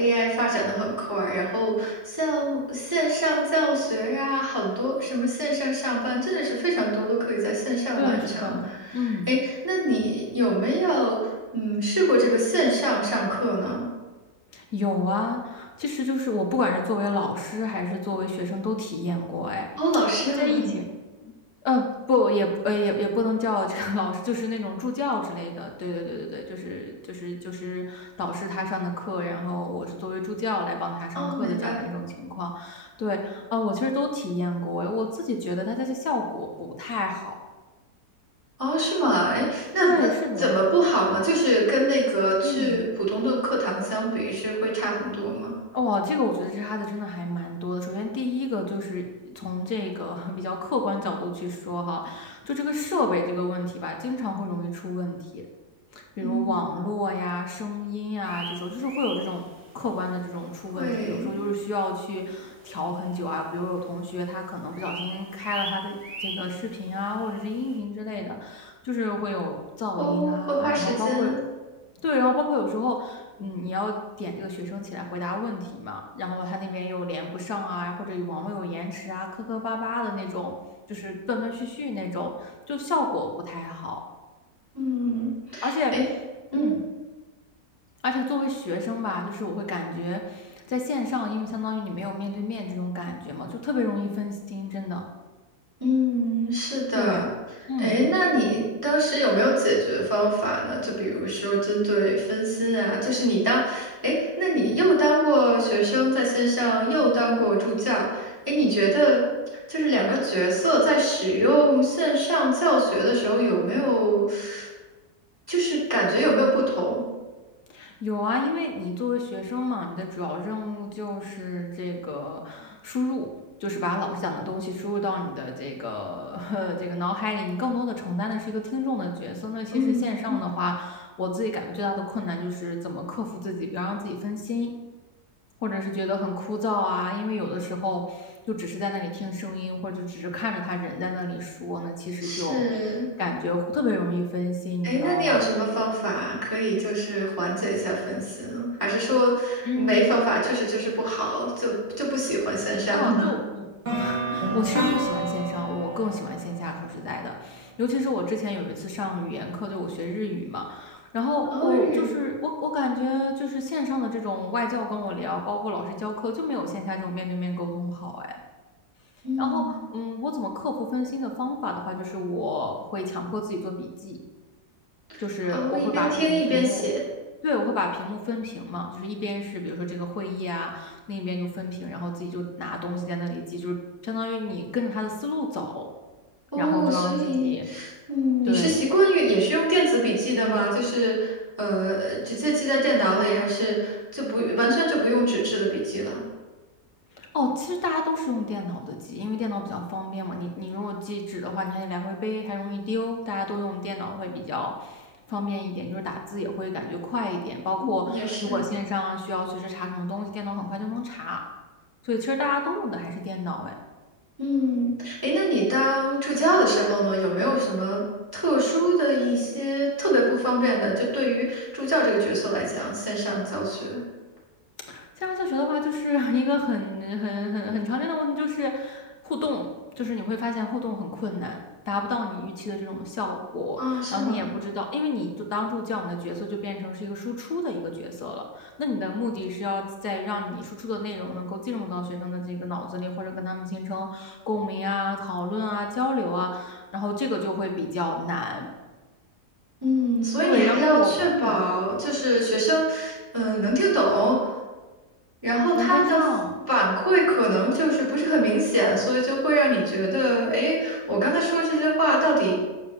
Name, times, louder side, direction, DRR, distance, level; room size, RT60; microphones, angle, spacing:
voice 1, 0.0-13.8 19.8-20.8 31.1-31.8 38.6-40.1 40.4-45.5 56.2-56.5 60.7-61.4 70.0-71.4 84.7-86.1 86.5-86.8 95.8-97.3 97.8-109.2 109.7-114.7 115.5-117.0 129.7-130.0 130.2-130.4 142.2-143.1 144.8-153.3 161.5-162.1 169.2-169.7 175.1-175.2 175.5-177.0 186.5-196.2 207.8-208.6 214.4-218.0 218.3-224.0 233.8-234.5 249.8-254.4 255.4-256.2 256.7-262.5, right 1 dB, 15° right, -5 dB, 3.1 m, -23 dB
voice 2, 8.0-9.3 14.5-19.7 19.9-20.9 21.2-21.3 21.6-37.3 39.8-40.6 42.4-42.9 45.7-55.5 55.9-59.4 59.7-71.3 72.0-80.5 80.9-84.0 85.6-85.9 86.5-86.8 88.0-95.0 96.9-97.3 97.7-98.0 117.7-123.3 123.6-134.7 135.6-145.4 149.6-150.1 152.9-168.3 169.4-174.2 175.2-176.9 177.4-185.9 186.6-187.6 188.4-188.8 197.1-211.4 212.0-213.7 224.8-229.7 230.0-231.6 231.9-248.7 250.4-251.6 255.7-256.5, left 2 dB, 75° left, 3 dB, 1.6 m, -29 dB
sound 1, 58.2-59.9 60.3-60.4 60.9-61.0 61.7-61.8 62.0-62.1 62.4-63.5 63.8-64.1 64.4-67.8, right 2 dB, 65° right, 2.2 m, -39 dB
sarod intro, 153.9-157.8, right 2 dB, 45° right, 2.2 m, -30 dB
7.0 x 6.9 x 7.1 m, 1.2 s
omnidirectional pair, 1.7 m